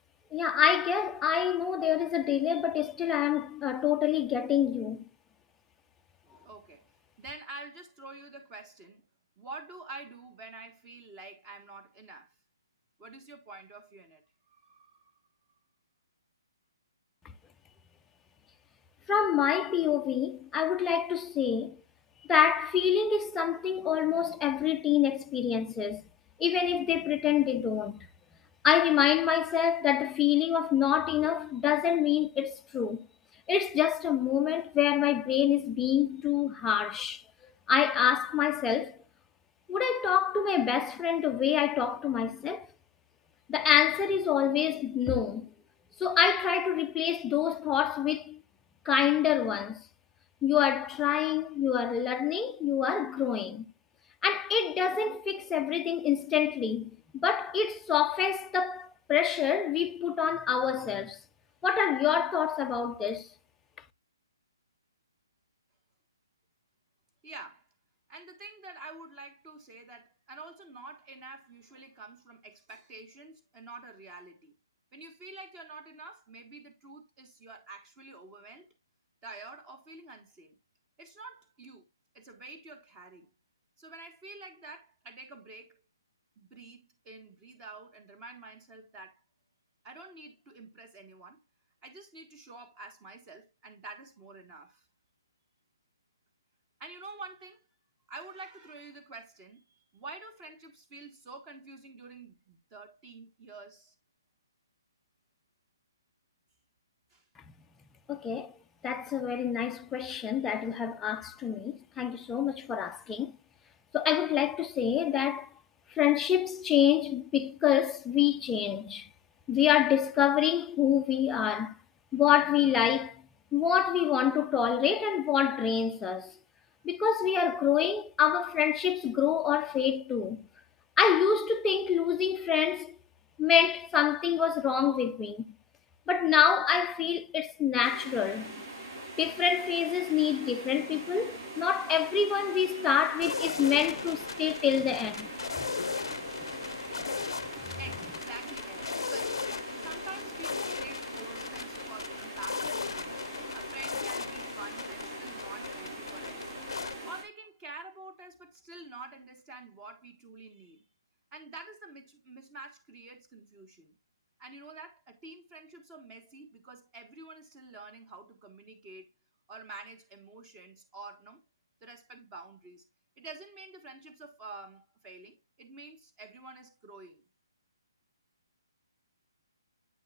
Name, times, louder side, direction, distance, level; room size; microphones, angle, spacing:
voice 1, 0.3-5.0 19.1-21.8 22.3-26.0 26.4-28.0 28.6-33.1 33.5-37.2 37.7-39.0 39.7-42.7 43.5-45.5 46.0-48.4 48.9-49.8 50.4-53.6 54.2-61.2 61.6-63.3 108.1-108.5 108.8-113.4 113.9-115.5 115.9-119.1 119.5-121.8 122.1-123.2 123.5-126.3 126.8-130.4 131.0-133.0 133.4-135.4 136.1-138.5 139.2-145.3 145.6-145.7, left 9 dB, 10° left, 0.5 m, -27 dB
voice 2, 6.2-6.9 7.2-9.0 9.4-12.3 13.0-15.0 29.0-29.2 29.5-29.7 34.6-34.7 67.2-67.7 68.1-74.5 74.9-78.7 79.2-80.6 81.0-81.8 82.1-83.3 83.8-85.8 86.4-89.2 89.8-91.4 91.8-94.8 96.8-97.6 98.1-103.9 107.1-107.2 126.3-126.4 129.8-130.0 147.8-153.2 153.5-156.5 157.0-160.8 161.3-163.9 164.4-169.1 169.5-171.4 171.8-172.8 173.2-177.2, right 3 dB, 20° right, 1.4 m, -47 dB
sound 1, 137.8-157.2, right 2 dB, 45° right, 2.5 m, -42 dB
sound 2, 143.2-156.9, left 5 dB, 75° left, 0.5 m, -37 dB
8.6 x 6.4 x 2.4 m
hypercardioid pair, 150°, 2 cm